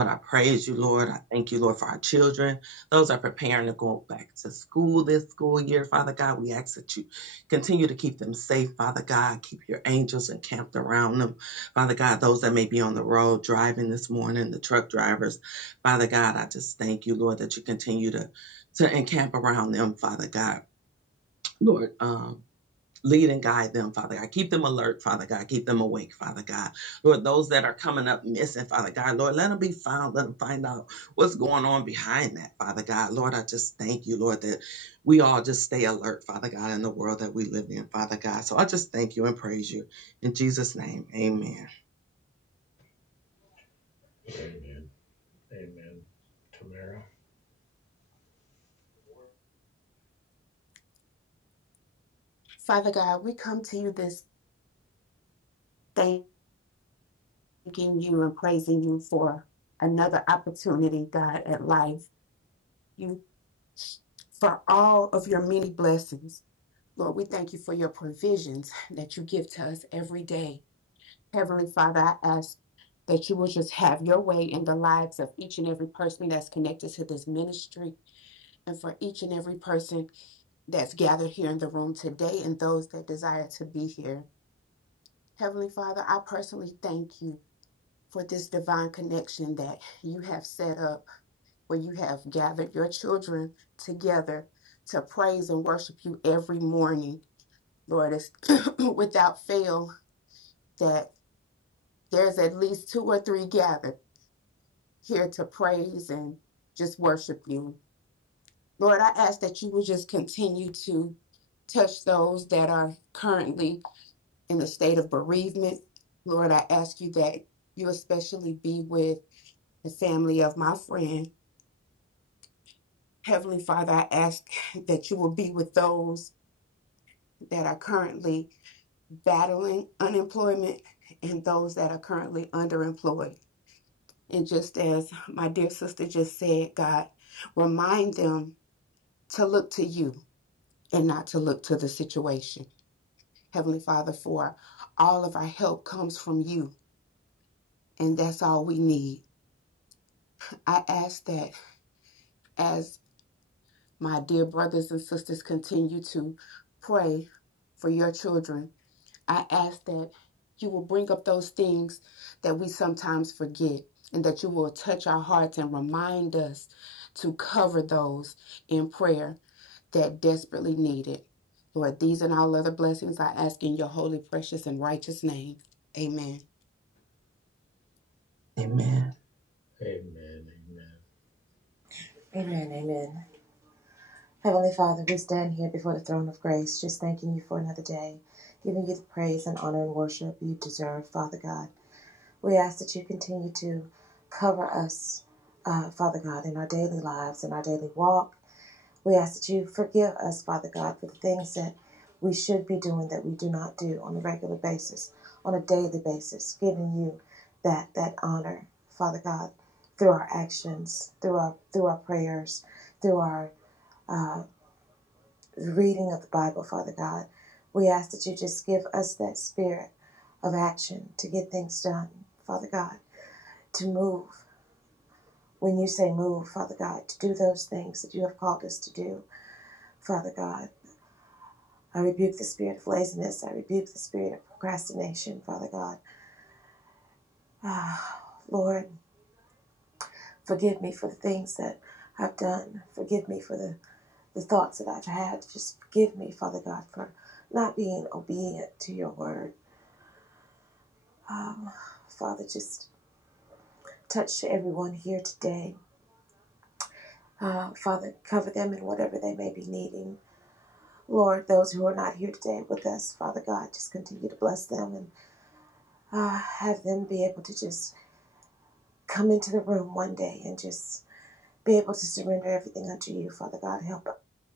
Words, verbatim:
I praise you, Lord. I thank you, Lord, for our children. Those are preparing to go back to school this school year, Father God. We ask that you continue to keep them safe, Father God. Keep your angels encamped around them, Father God. Those that may be on the road driving this morning, the truck drivers, Father God, I just thank you, Lord, that you continue to, to encamp around them, Father God. Lord, um, lead and guide them, Father God. Keep them alert, Father God. Keep them awake, Father God. Lord, those that are coming up missing, Father God, Lord, let them be found. Let them find out what's going on behind that, Father God. Lord, I just thank you, Lord, that we all just stay alert, Father God, in the world that we live in, Father God. So I just thank you and praise you. In Jesus' name, amen. Amen. Amen. Tamara. Father God, we come to you this thanking you and praising you for another opportunity, God, at life. You for all of your many blessings. Lord, we thank you for your provisions that you give to us every day. Heavenly Father, I ask that you will just have your way in the lives of each and every person that's connected to this ministry, and for each and every person that's gathered here in the room today and those that desire to be here. Heavenly Father, I personally thank you for this divine connection that you have set up, where you have gathered your children together to praise and worship you every morning. Lord, it's without fail that there's at least two or three gathered here to praise and just worship you. Lord, I ask that you will just continue to touch those that are currently in a state of bereavement. Lord, I ask you that you especially be with the family of my friend. Heavenly Father, I ask that you will be with those that are currently battling unemployment and those that are currently underemployed. And just as my dear sister just said, God, remind them to look to you and not to look to the situation. Heavenly Father, for all of our help comes from you, and that's all we need. I ask that as my dear brothers and sisters continue to pray for your children, I ask that you will bring up those things that we sometimes forget, and that you will touch our hearts and remind us to cover those in prayer that desperately need it. Lord, these and all other blessings I ask in your holy, precious, and righteous name. Amen. Amen. Amen. Amen. Amen. Amen. Heavenly Father, we stand here before the throne of grace, just thanking you for another day, giving you the praise and honor and worship you deserve, Father God. We ask that you continue to cover us, Uh, Father God, in our daily lives, in our daily walk. We ask that you forgive us, Father God, for the things that we should be doing that we do not do on a regular basis, on a daily basis, giving you that that honor, Father God, through our actions, through our through our prayers, through our uh, reading of the Bible, Father God. We ask that you just give us that spirit of action to get things done, Father God, to move. When you say move, Father God, to do those things that you have called us to do, Father God. I rebuke the spirit of laziness. I rebuke the spirit of procrastination, Father God. Ah, Lord, forgive me for the things that I've done. Forgive me for the, the thoughts that I've had. Just forgive me, Father God, for not being obedient to your word. Um, Father, just touch everyone here today. Uh, Father, cover them in whatever they may be needing. Lord, those who are not here today with us, Father God, just continue to bless them and uh, have them be able to just come into the room one day and just be able to surrender everything unto you, Father God. Help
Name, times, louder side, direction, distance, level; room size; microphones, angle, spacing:
voice 1, 0.0-20.6 21.6-22.3 23.0-41.8 178.6-179.1, right 4 dB, 80° right, 0.5 m, -26 dB
voice 2, 44.2-44.9 45.5-46.0 46.5-47.1 49.1-49.3 179.8-181.0, left 2 dB, 40° left, 1.6 m, -42 dB
voice 3, 52.7-54.2 56.0-56.2 57.7-59.4 59.8-62.0 63.0-63.2 63.8-64.0 64.4-66.2 67.0-70.6 71.3-72.5 73.1-77.9 78.7-80.3 80.7-84.2 85.4-87.4 88.1-91.2 91.7-93.5 93.8-94.4 94.9-97.2 97.9-100.0 100.8-101.1 102.1-103.9 105.1-106.3 106.8-107.7 108.8-111.1 111.7-113.8 114.5-115.8 116.3-117.4 117.8-119.2 120.0-121.3 123.2-126.3 127.5-128.4 129.3-130.8 131.2-133.3 134.3-137.0 137.3-138.5 139.3-140.1 140.9-142.6 143.5-146.7 148.0-149.2 150.4-151.7 152.6-152.9 154.0-157.2 157.8-158.7 159.3-160.1 160.6-163.8 164.1-169.3 169.7-171.2 171.7-175.6 175.9-176.4, left 3 dB, 90° left, 0.4 m, -27 dB
voice 4, 182.3-183.2 184.0-191.7 192.4-193.9 194.3-195.2 195.6-198.2 198.6-198.7 199.0-201.7 202.2-208.6 209.0-209.5 210.0-213.5 214.1-214.4 215.6-217.2 217.7-219.9 220.4-224.4 225.6-229.8 230.0-230.7 231.4-231.5 231.9-236.3 237.6-238.9 240.0-243.7 244.4-249.5 251.3-252.7 253.8-255.8 256.9-257.1 257.4-260.1 261.1-265.1 266.1-267.9 269.1-271.3 271.7-274.1, right 1 dB, 15° right, 0.4 m, -29 dB
4.9 x 2.2 x 2.7 m
head